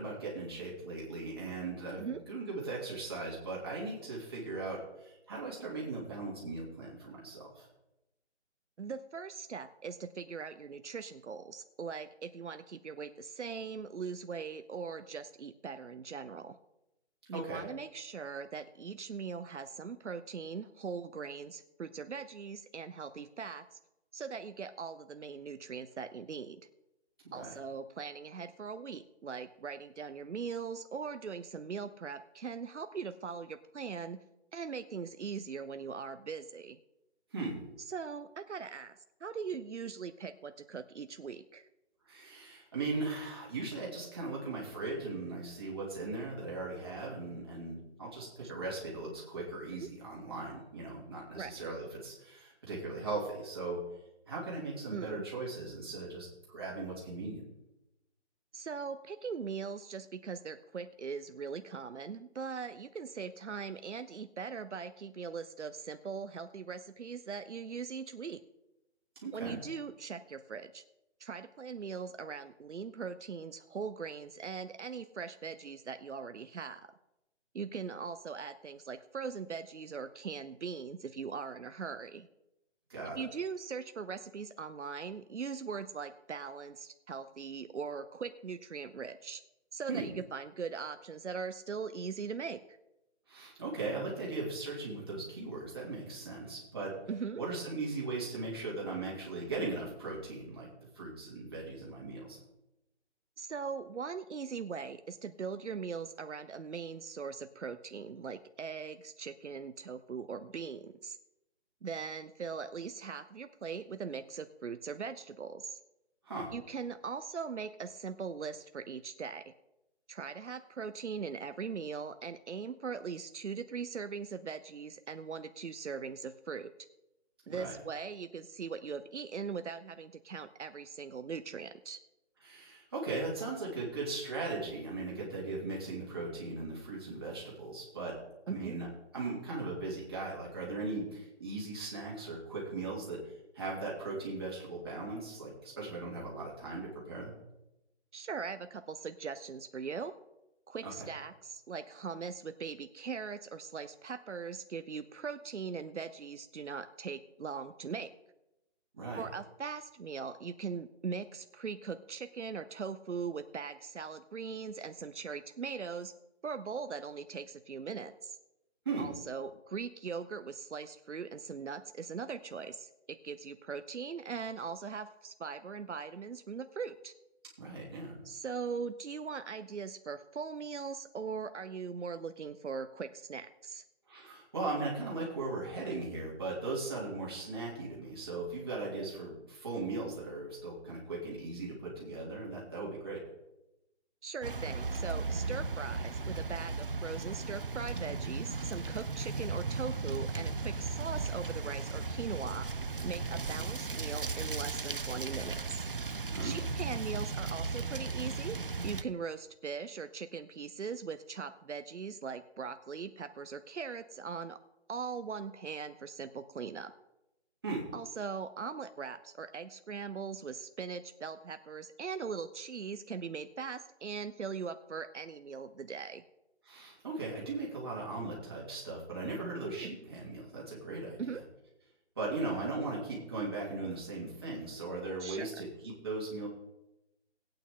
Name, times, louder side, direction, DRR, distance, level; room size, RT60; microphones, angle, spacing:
voice 1, 0.0-7.7 17.3-17.6 27.3-27.5 37.3-37.6 42.1-53.8 54.3-57.4 69.2-69.5 82.9-83.2 89.9-90.1 93.3-96.9 97.3-100.7 101.0-102.4 116.2-116.5 127.5-127.7 132.4-138.2 138.5-138.9 139.1-143.2 143.5-147.3 150.8-150.9 158.9-159.2 168.8-169.1 177.6-178.1 184.1-193.2 206.3-206.6 217.6-217.8 226.6-231.4 232.2-236.5, right 3 dB, 20° right, -5 dB, 2.7 m, -38 dB
voice 2, 8.8-16.6 17.3-23.8 24.1-26.6 27.3-34.2 34.5-36.8 37.9-39.0 39.2-41.7 48.4-48.5 49.7-49.9 51.3-51.5 54.9-55.2 58.5-68.4 69.3-70.8 71.2-76.9 77.5-82.3 83.2-89.4 89.7-92.8 97.1-97.4 103.4-111.2 111.8-115.8 116.5-119.4 120.1-126.7 127.5-132.0 138.5-138.8 148.1-150.1 150.7-158.1 159.2-166.1 166.4-168.4 169.0-177.1 178.2-183.8 194.2-202.7 203.0-205.9 206.4-208.6 208.8-214.6 214.9-216.9 217.9-226.2 229.7-229.9 231.2-231.4 235.2-235.5, right 6 dB, 80° right, 11 dB, 0.8 m, -40 dB
sound 1, 194.4-209.0, right 4 dB, 50° right, 0.7 m, -36 dB
17.5 x 9.0 x 3.7 m, 0.92 s
hypercardioid pair, 180°, 35 cm